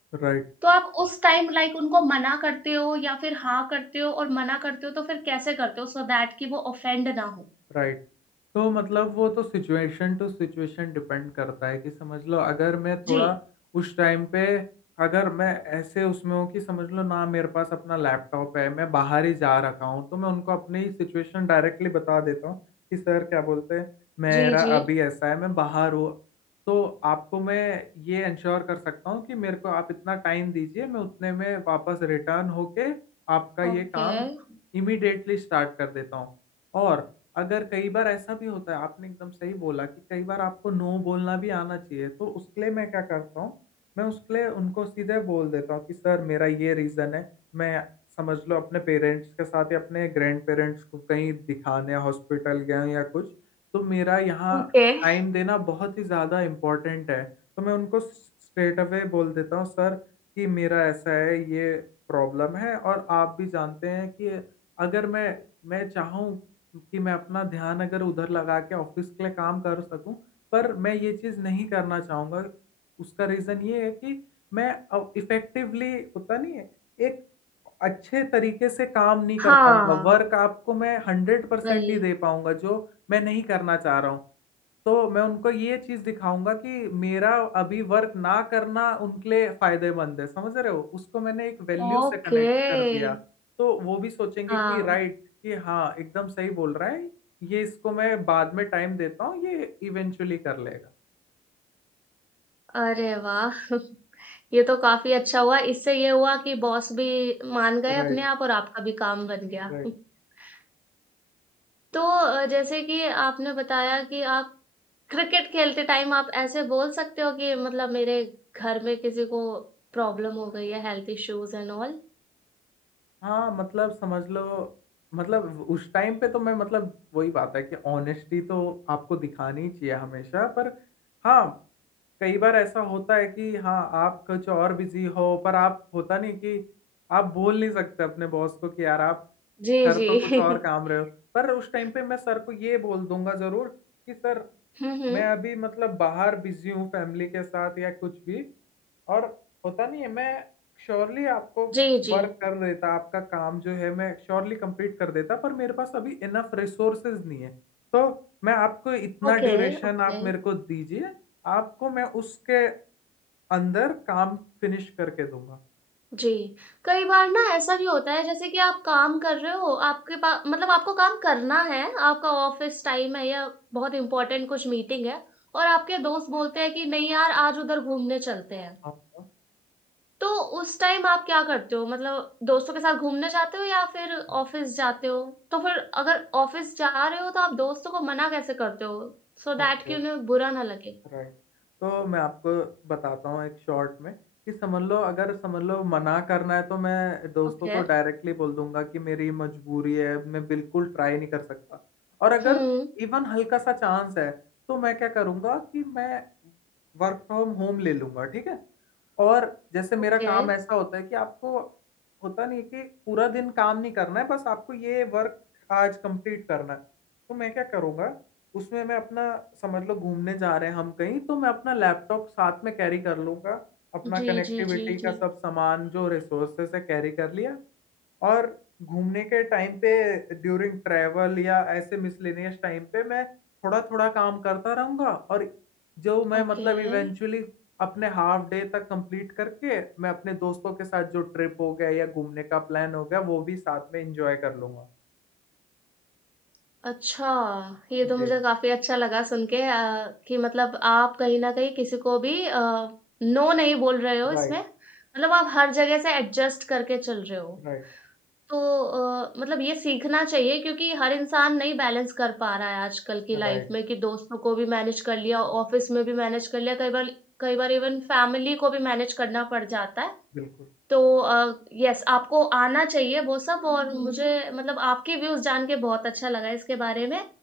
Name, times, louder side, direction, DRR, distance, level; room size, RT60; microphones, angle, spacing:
voice 1, 0.6-7.4 13.1-13.3 24.3-24.8 33.6-34.4 54.5-55.1 79.4-80.1 81.6-82.0 91.8-93.2 94.5-94.9 102.7-103.8 104.2-109.9 110.4-110.6 111.9-114.5 115.1-118.3 118.5-119.6 119.9-122.0 139.6-140.6 144.8-145.2 151.7-152.3 159.2-159.8 160.1-160.3 166.1-175.2 175.5-178.7 180.2-189.1 189.5-190.9 197.6-197.8 202.4-202.9 210.2-210.5 224.0-225.2 236.3-237.1 246.8-252.9 253.2-254.6 255.1-257.6 257.8-258.0 258.5-267.1 267.4-270.1 270.9-277.2, equal, 10° right, 7 dB, 0.9 m, -24 dB
voice 2, 8.5-13.4 13.7-14.6 15.0-22.5 22.9-23.9 24.2-26.1 26.7-32.9 33.3-34.2 34.7-36.3 36.7-37.0 37.4-43.5 44.0-47.2 47.5-47.8 48.2-50.7 51.1-53.3 53.7-54.7 55.0-57.3 57.6-58.0 58.6-60.0 60.4-61.8 62.1-64.4 64.8-65.4 65.6-66.4 66.9-70.2 70.5-72.5 73.2-74.2 74.5-76.6 77.0-77.1 77.8-82.8 83.1-84.2 84.9-93.2 93.6-95.1 95.4-97.1 97.4-100.8 107.9-108.2 109.7-109.9 123.2-124.7 125.1-130.7 131.2-131.5 132.2-136.6 137.1-139.2 139.8-141.1 141.3-143.7 144.2-144.4 145.1-148.4 149.1-149.3 149.6-150.4 150.8-151.7 152.1-157.5 157.9-158.1 158.4-161.1 161.4-162.7 163.5-165.6 178.8-179.2 189.6-190.0 191.1-191.3 191.8-194.1 194.5-201.4 202.2-202.6 203.0-204.3 204.7-206.2 207.0-208.6 209.2-211.7 212.2-215.3 215.7-216.8 217.3-218.1 218.5-223.6 224.1-227.6 228.2-228.5 228.8-233.3 233.6-235.5 236.0-237.5 237.8-244.8 248.2-248.3 254.3-254.5 257.6-257.8 263.3-263.6 270.3-270.5, left 9 dB, 70° left, 10 dB, 0.5 m, -26 dB
4.9 x 2.3 x 3.0 m, 0.33 s
hypercardioid pair, 50°, 20 cm